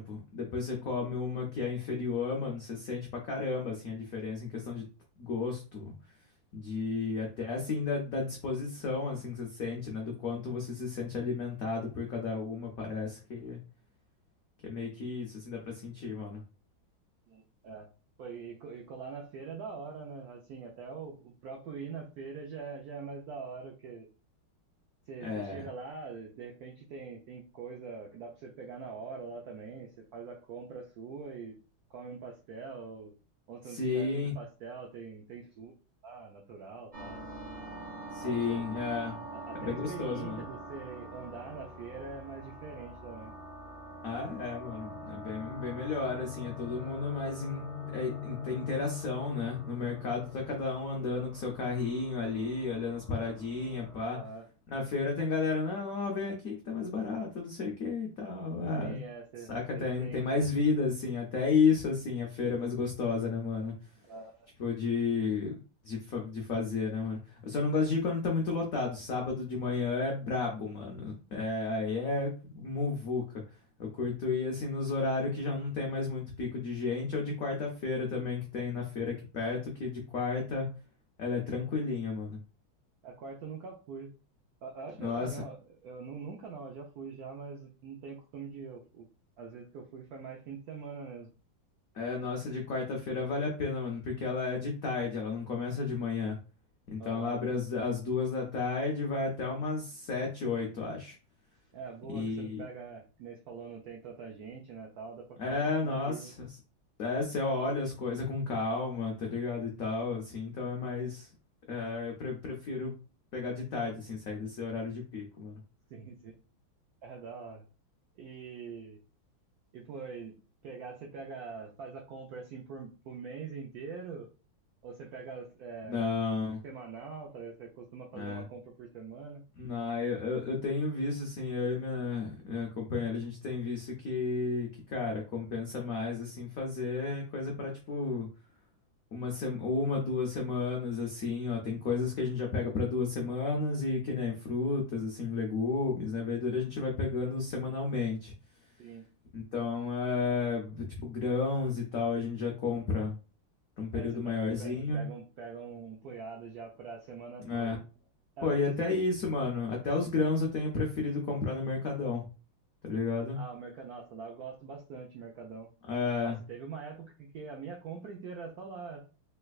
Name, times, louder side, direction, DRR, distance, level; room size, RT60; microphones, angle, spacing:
voice 1, 0.0-4.8 5.2-5.9 6.5-13.6 14.6-16.4 25.2-25.7 33.7-34.3 38.1-39.2 39.6-40.4 44.0-47.6 47.9-54.2 54.7-59.0 59.5-63.7 64.6-65.6 65.8-73.4 73.8-80.7 81.2-82.4 85.0-85.4 91.9-96.4 96.9-101.2 102.1-102.6 105.4-106.5 107.0-111.3 111.7-112.9 113.3-115.6 125.9-126.6 128.1-128.4 129.6-138.3 139.1-148.3 149.3-153.2 153.8-155.0 157.4-157.8 158.4-162.2 162.8-163.4 165.9-166.4, left 4 dB, 90° left, 1 dB, 0.7 m, -32 dB
voice 2, 17.3-17.9 18.2-24.1 25.1-31.6 31.9-33.1 33.5-35.7 36.0-37.2 38.2-38.6 39.3-43.3 54.1-54.5 58.8-60.5 64.0-64.5 83.0-84.1 84.6-85.6 85.8-89.1 89.4-91.3 97.0-97.4 101.7-106.3 115.9-116.3 117.0-117.6 118.2-119.0 119.7-120.4 120.6-124.3 124.8-126.1 126.6-129.4 148.8-149.0 153.9-157.8 158.4-158.9 163.4-165.7 166.2-169.1, right 5 dB, 85° right, 1 dB, 0.8 m, -43 dB
sound 1, 36.9-54.0, left 3 dB, 70° right, 0.4 m, -43 dB
3.2 x 3.2 x 2.3 m, 0.34 s
omnidirectional pair, 2.3 m